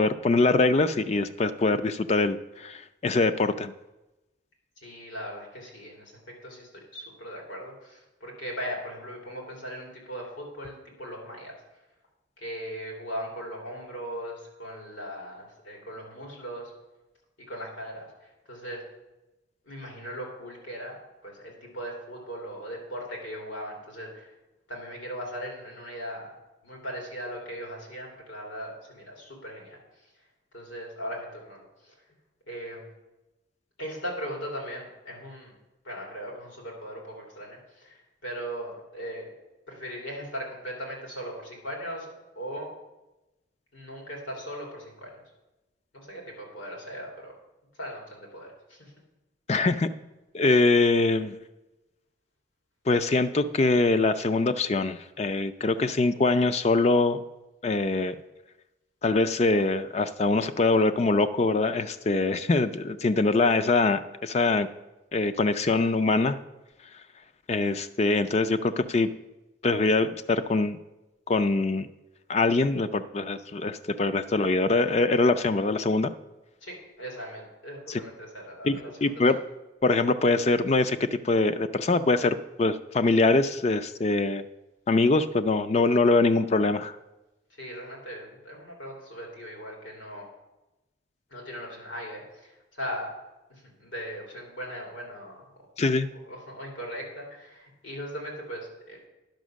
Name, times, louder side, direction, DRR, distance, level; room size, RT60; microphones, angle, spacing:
voice 1, 0.0-3.7 49.5-49.9 50.3-51.3 52.9-57.2 57.6-58.2 59.0-64.7 65.1-66.4 67.5-69.1 69.6-70.8 71.3-71.9 72.3-76.1 77.9-78.0 78.6-79.4 79.8-84.5 84.9-87.0 95.8-96.1, left 3 dB, 35° left, 12 dB, 0.4 m, -23 dB
voice 2, 4.8-11.5 12.4-16.7 17.5-18.1 18.5-18.8 19.7-21.0 21.2-24.3 24.7-26.3 26.6-29.8 30.5-31.9 32.5-32.9 33.8-35.5 35.8-39.3 39.7-42.1 42.4-42.7 43.7-45.1 45.9-47.3 47.8-48.9 76.6-79.2 87.6-90.3 91.3-93.1 93.5-95.4 96.1-99.1, equal, 90° left, -1 dB, 3.0 m, -38 dB
10.5 x 5.8 x 6.3 m, 1.0 s
head